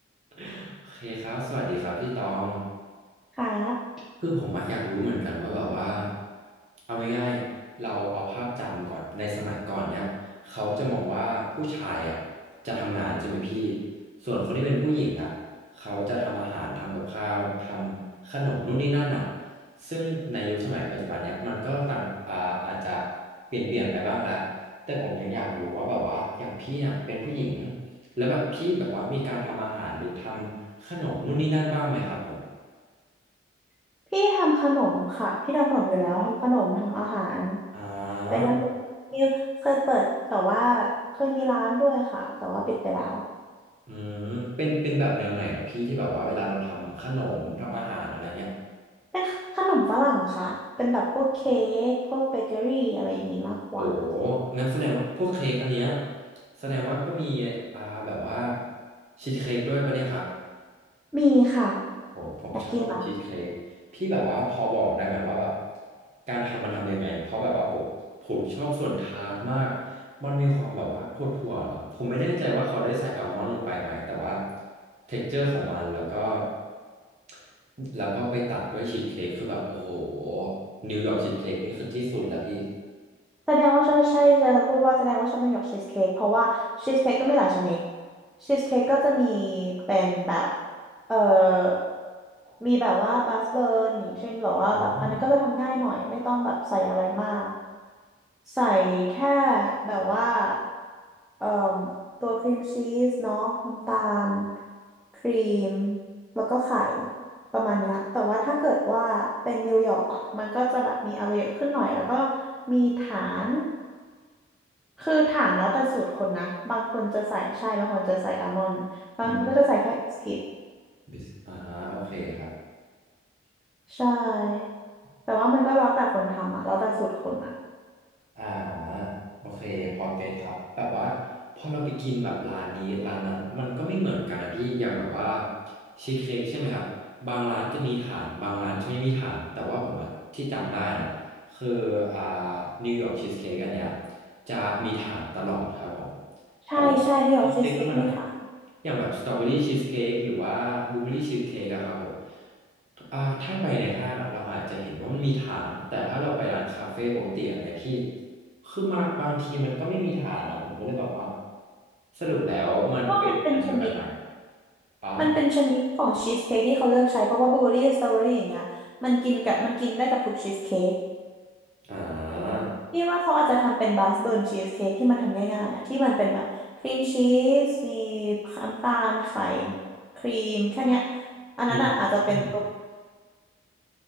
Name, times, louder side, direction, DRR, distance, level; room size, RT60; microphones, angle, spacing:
voice 1, 0.4-2.6 4.2-6.1 6.9-7.4 7.8-10.1 10.4-12.2 12.6-13.8 14.2-15.3 15.8-19.3 19.8-23.1 23.5-24.5 24.9-27.7 28.2-32.4 37.7-38.5 43.9-48.5 53.8-56.0 56.6-58.6 59.2-60.3 62.1-63.5 63.9-65.6 66.3-67.9 68.2-74.5 75.1-76.5 77.8-80.5 80.8-82.7 92.5-92.6 94.7-95.2 119.2-119.4 121.1-122.5 128.4-129.1 129.4-131.2 131.6-135.5 136.0-136.9 137.2-141.1 141.5-144.0 144.5-146.1 146.8-147.1 147.6-148.1 148.8-152.1 153.0-158.1 158.6-161.3 162.2-164.1 165.0-165.3 171.9-172.7 181.7-181.9 182.3-182.5, equal, 35° right, -4 dB, 0.8 m, -29 dB
voice 2, 3.4-3.8 34.1-37.6 38.3-38.6 39.1-40.9 41.2-43.2 49.1-53.9 61.1-61.8 62.5-63.1 83.5-87.8 88.4-90.5 91.1-91.8 92.6-97.5 98.5-100.6 101.4-101.9 102.2-104.5 105.2-106.0 106.4-107.1 107.5-112.4 112.7-113.7 115.0-118.8 119.2-119.9 120.3-120.4 123.9-124.7 125.3-127.5 146.7-148.1 163.1-163.9 165.2-170.9 172.9-176.4 176.8-179.7 180.2-181.2 181.6-182.6, right 1 dB, ahead, -7 dB, 0.3 m, -24 dB
4.2 x 2.8 x 2.6 m, 1.5 s
head